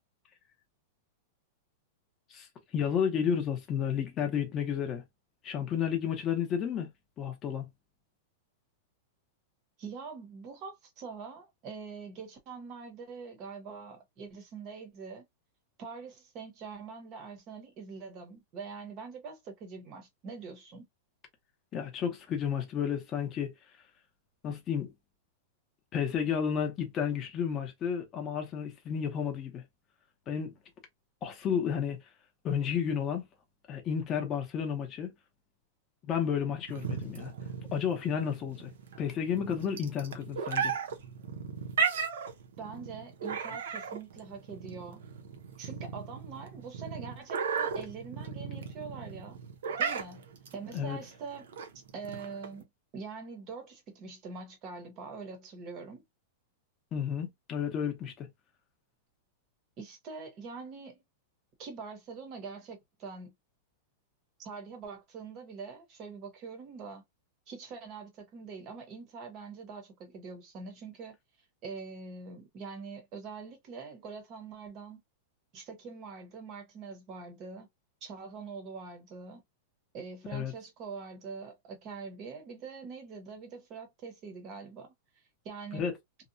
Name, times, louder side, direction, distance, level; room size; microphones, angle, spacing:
voice 1, 2.7-5.0 5.4-6.9 7.2-7.7 21.7-23.5 24.4-24.9 25.9-29.6 30.3-30.5 31.2-32.0 32.4-33.2 33.7-35.1 36.0-37.3 37.7-38.7 39.0-40.7 50.7-51.0 56.9-58.3 80.3-80.5 85.7-85.9, left 7 dB, 20° left, 0.7 m, -31 dB
voice 2, 9.8-15.2 15.8-20.9 42.6-45.0 45.6-49.4 49.8-50.2 50.5-51.5 51.9-52.7 52.9-56.0 59.8-61.0 61.6-63.3 64.4-67.0 67.5-71.2 71.6-75.0 75.5-77.7 78.0-79.4 79.9-84.9 85.4-85.9, right 5 dB, 25° right, 0.8 m, -44 dB
sound 1, 36.7-52.6, right 6 dB, 70° right, 0.7 m, -36 dB
2.8 x 2.1 x 2.5 m
supercardioid pair, 180°, 0 cm